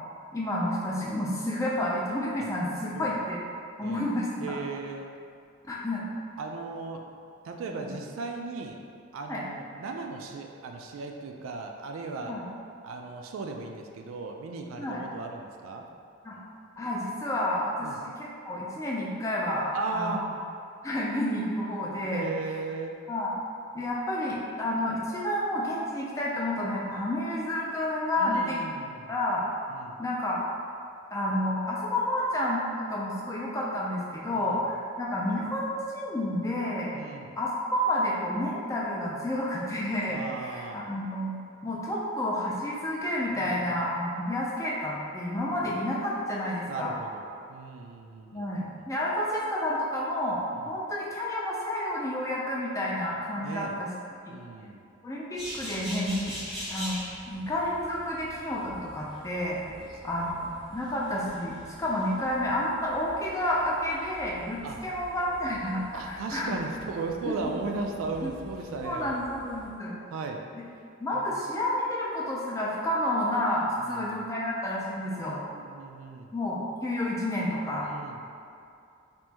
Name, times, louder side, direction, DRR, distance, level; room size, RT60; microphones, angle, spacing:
voice 1, 0.3-3.4 3.8-4.6 5.7-6.1 7.7-7.9 9.3-9.4 12.2-12.5 14.8-15.0 16.2-16.4 16.8-17.9 18.2-20.3 20.8-22.3 23.1-23.3 23.7-28.6 29.1-29.5 30.0-30.4 31.1-37.0 37.4-46.9 48.3-53.9 55.0-56.4 56.7-57.0 57.3-59.6 60.0-66.6 67.3-67.4 68.2-68.3 68.8-70.0 70.5-70.6 71.0-75.4 76.3-77.9, left 1 dB, 15° left, -4 dB, 0.3 m, -30 dB
voice 2, 4.4-5.1 6.4-7.0 7.4-8.8 9.1-12.4 12.8-15.9 17.8-18.0 19.7-20.3 22.1-23.0 28.2-29.1 29.7-30.0 34.3-34.6 36.9-37.3 40.1-40.9 43.3-43.8 45.5-45.7 46.7-48.9 50.6-50.7 53.4-53.8 54.3-54.9 59.7-59.8 60.1-60.4 64.6-64.8 65.9-69.4 70.1-70.4 71.1-71.4 73.8-74.2 75.0-76.3 77.8-78.2, right 3 dB, 80° right, 2 dB, 0.3 m, -37 dB
sound 1, 55.4-69.7, equal, ahead, 0.7 m, -44 dB
2.9 x 2.6 x 3.3 m, 2.4 s
head